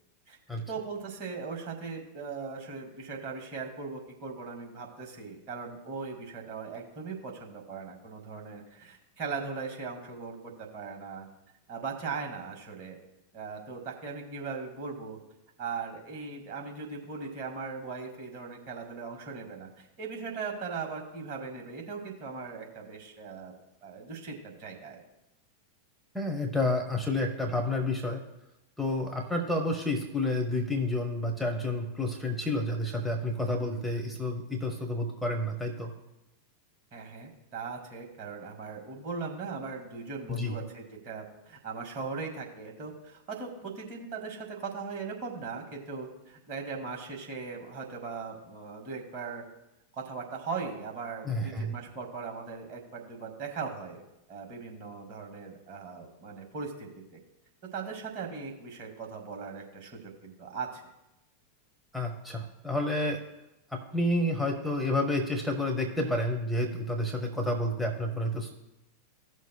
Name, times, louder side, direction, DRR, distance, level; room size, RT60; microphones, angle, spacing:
voice 1, 0.7-11.3 11.7-13.0 13.3-15.2 15.6-23.5 23.8-25.0 36.9-49.4 49.9-54.0 54.3-57.2 57.7-60.8, right 5 dB, 45° right, 1 dB, 2.0 m, -39 dB
voice 2, 26.1-28.2 28.8-35.9 40.3-40.6 51.3-51.7 61.9-63.2 63.7-68.5, left 1 dB, ahead, 0 dB, 1.0 m, -30 dB
16.5 x 6.2 x 2.3 m, 0.90 s
figure-of-eight pair, 90°, 0 cm